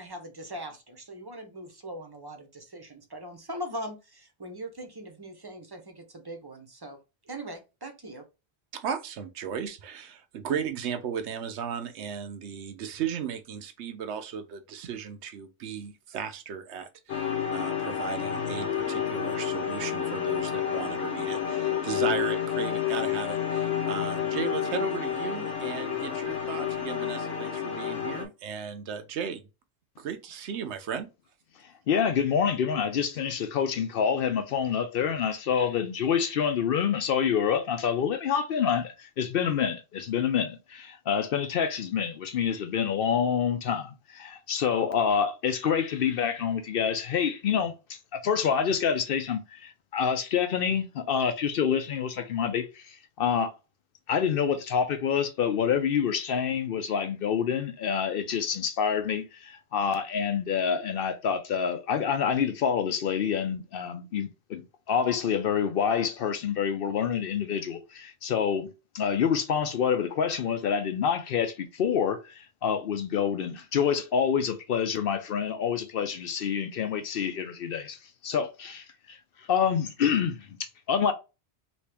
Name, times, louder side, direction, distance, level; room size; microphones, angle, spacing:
voice 1, 0.0-7.0 7.2-8.2, equal, 25° right, 0.6 m, -40 dB
voice 2, 8.7-29.4 30.0-31.1, right 7 dB, 85° right, 0.9 m, -35 dB
sound 1, 17.1-28.2, left 8 dB, 80° left, 1.0 m, -30 dB
voice 3, 31.6-53.5 54.1-68.7 68.9-81.1, left 7 dB, 65° left, 0.7 m, -27 dB
3.0 x 2.8 x 3.3 m
omnidirectional pair, 1.1 m